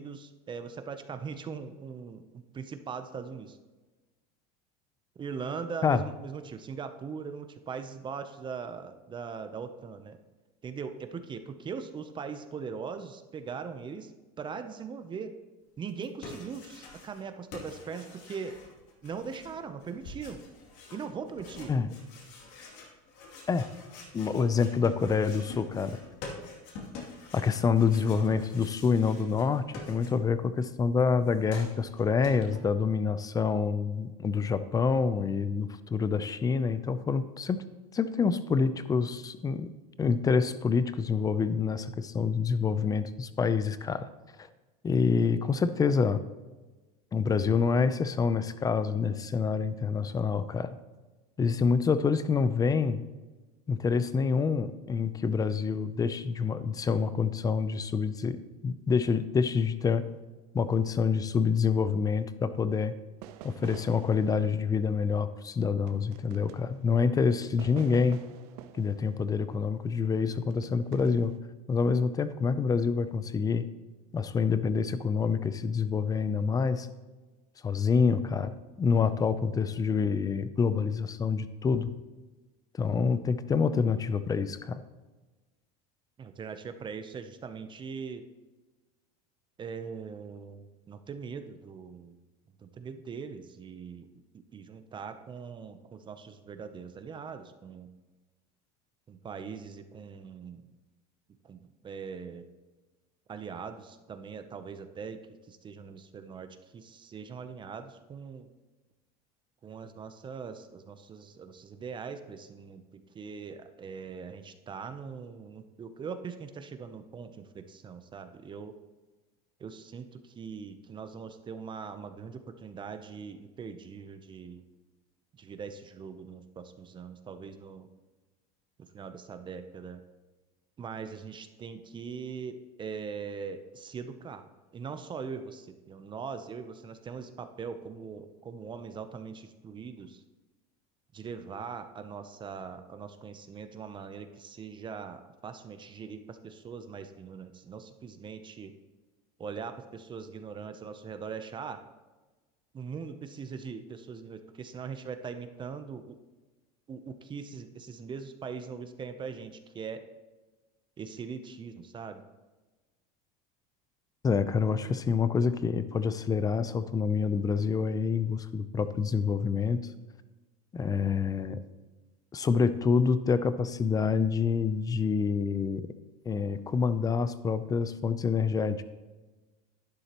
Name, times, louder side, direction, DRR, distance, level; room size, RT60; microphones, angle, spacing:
voice 1, 0.0-3.6 5.2-10.2 10.6-15.3 15.8-18.6 19.0-20.4 20.9-21.8 86.2-88.2 89.6-92.2 92.6-94.1 94.3-97.9 99.1-100.7 101.4-102.5 103.3-108.5 109.6-112.8 113.1-118.8 119.6-124.6 125.3-127.9 128.9-130.0 130.8-134.4 134.7-140.2 141.1-148.7 149.4-151.8 152.7-156.2 156.9-160.1 161.0-162.2, right 6 dB, 25° right, 9 dB, 0.6 m, -41 dB
sound 1, 15.9-17.3 17.5-30.5 30.7-32.6, left 3 dB, 70° left, 2.7 m, -47 dB
voice 2, 24.1-26.0 27.3-37.6 37.9-39.7 40.0-44.1 44.4-44.5 44.8-46.2 47.1-50.8 51.4-53.0 53.7-58.4 58.6-60.0 60.5-63.0 63.4-68.2 68.7-71.3 71.7-73.7 74.1-76.9 77.6-81.9 82.8-84.8 164.2-169.8 170.7-171.6 172.3-175.9 176.3-178.8, left 5 dB, 20° left, 13 dB, 0.5 m, -27 dB
sound 2, 63.2-67.1 67.6-70.0 70.5-71.4, right 10 dB, 75° right, 0.7 m, -48 dB
11.5 x 10.0 x 3.0 m, 1.2 s
supercardioid pair, 125°, 20 cm